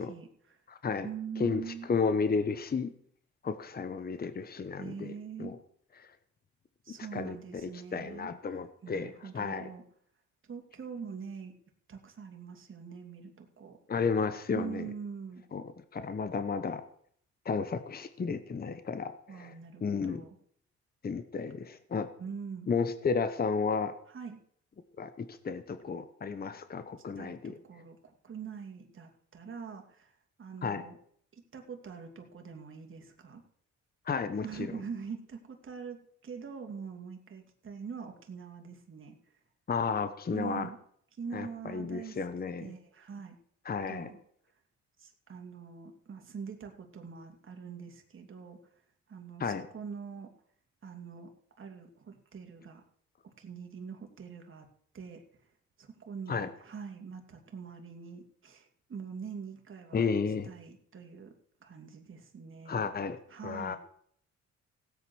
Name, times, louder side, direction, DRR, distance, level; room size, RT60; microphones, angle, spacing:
voice 1, 0.0-0.6 1.0-1.9 4.8-5.5 6.8-9.8 10.5-11.5 11.9-13.8 14.5-15.4 19.3-20.4 22.2-22.7 24.1-24.4 26.9-30.1 30.4-31.0 31.3-33.4 34.4-39.4 40.3-40.8 41.2-43.4 43.9-44.2 45.0-48.6 49.1-50.3 50.8-51.3 51.6-52.8 53.2-54.7 54.9-55.2 55.8-60.1 60.4-61.3 61.6-62.9 63.3-63.8, right 6 dB, 40° right, 3 dB, 2.7 m, -44 dB
voice 2, 0.7-1.1 1.4-2.9 3.4-5.1 5.4-5.6 6.0-6.1 7.1-7.4 7.6-9.7 13.9-14.9 15.5-16.8 17.4-19.5 19.8-20.2 21.0-22.1 22.7-23.9 25.0-27.6 30.6-30.8 34.1-34.7 39.7-40.7 41.3-42.7 43.6-44.1 49.4-49.7 56.3-56.5 59.9-60.5 62.7-63.8, left 5 dB, 30° left, 11 dB, 1.0 m, -33 dB
16.5 x 8.3 x 6.2 m, 0.64 s
cardioid pair, 90°, 30 cm